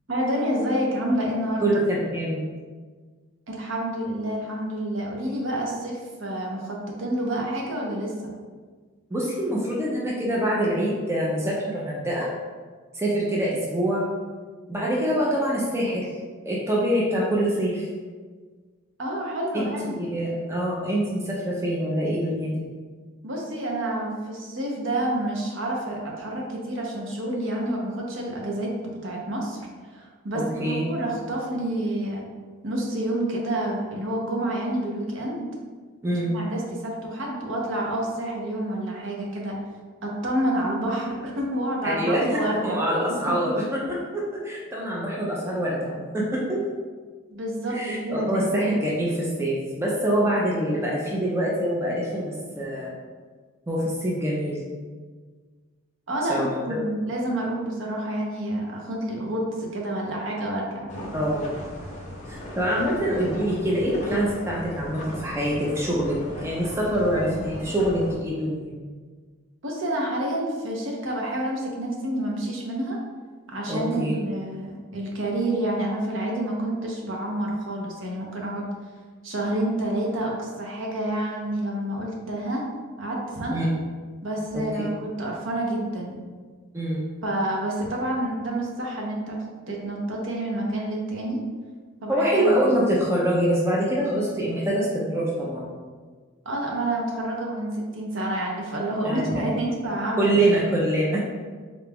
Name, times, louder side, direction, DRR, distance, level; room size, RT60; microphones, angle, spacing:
voice 1, 0.1-1.7 3.5-8.3 19.0-20.0 23.2-29.6 29.9-32.2 32.6-35.5 36.1-39.6 40.0-42.8 43.3-43.4 47.3-48.7 56.1-61.1 69.6-73.0 73.5-78.7 79.2-82.7 83.0-83.6 84.2-86.2 87.2-91.4 92.0-92.8 96.4-100.3, right 1 dB, 65° right, -1 dB, 0.7 m, -28 dB
voice 2, 1.6-2.5 9.1-12.3 12.9-14.1 14.7-16.1 16.5-17.9 19.5-19.7 20.0-22.5 30.6-30.9 36.0-36.3 41.8-42.4 42.6-43.8 44.4-46.6 47.7-52.9 53.7-54.6 56.3-56.8 61.1-61.5 62.3-66.2 66.4-68.8 73.7-74.1 83.5-83.6 86.7-87.0 92.1-95.7 99.0-99.2 100.2-101.2, right 1 dB, 10° right, -5 dB, 0.4 m, -25 dB
sound 1, 60.9-68.1, left 1 dB, 35° left, 0.6 m, -37 dB
3.8 x 2.3 x 3.4 m, 1.5 s
head